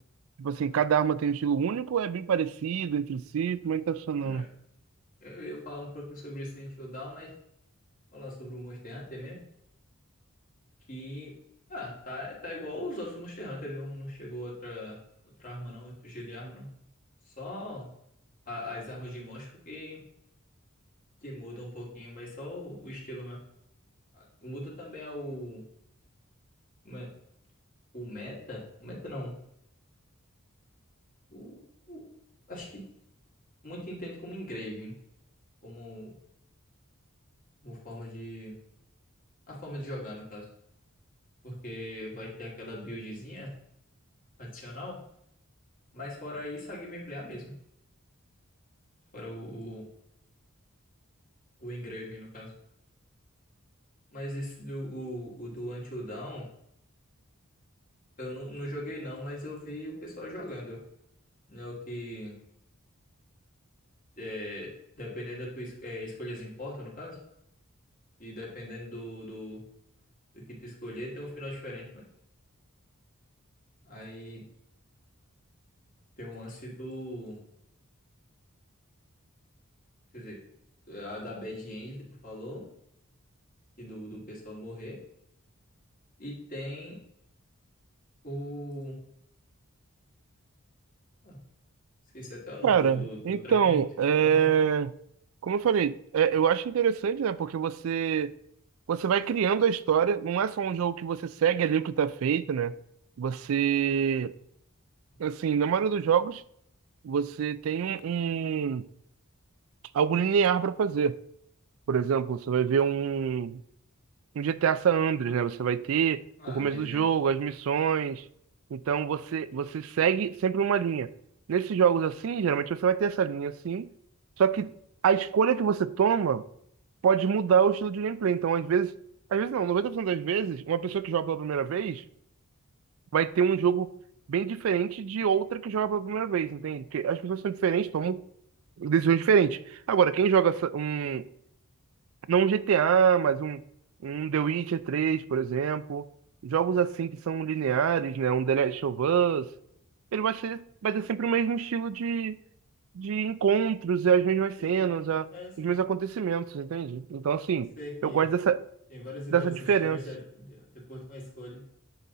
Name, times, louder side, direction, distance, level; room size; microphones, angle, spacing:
voice 1, 0.4-4.4 92.6-94.9 95.4-98.3 98.9-102.8 103.2-104.3 105.2-106.4 107.0-108.8 109.9-111.2 111.9-113.6 114.4-116.2 116.5-118.2 118.7-121.1 121.5-123.9 124.4-124.7 125.0-126.4 127.0-128.9 129.3-132.0 133.1-133.9 134.3-138.2 138.8-141.3 142.3-143.6 144.0-146.1 146.4-149.5 150.1-152.4 152.9-155.3 155.6-157.7 158.0-158.6 159.3-160.0, right 7 dB, 70° right, 0.3 m, -26 dB
voice 2, 5.2-7.4 8.1-9.5 10.9-11.4 11.7-15.0 15.4-16.7 17.3-18.0 18.5-20.1 21.2-23.4 24.1-25.7 26.8-27.2 27.9-29.4 31.3-32.1 32.5-32.9 33.6-35.0 35.6-36.1 37.6-38.6 39.5-40.5 41.4-43.6 44.4-45.1 45.9-47.6 49.1-49.9 51.6-52.6 54.1-56.6 58.2-60.9 61.5-62.5 64.2-67.3 68.2-69.7 70.3-72.1 73.8-74.5 76.2-77.5 80.1-80.5 80.9-82.7 83.8-85.1 86.2-87.0 88.2-89.0 91.2-91.4 92.1-93.8 94.2-94.5 116.4-117.1 124.6-124.7 154.6-155.8 157.8-158.3 158.9-161.6, left 1 dB, 40° left, 2.6 m, -40 dB
9.7 x 4.2 x 4.1 m
head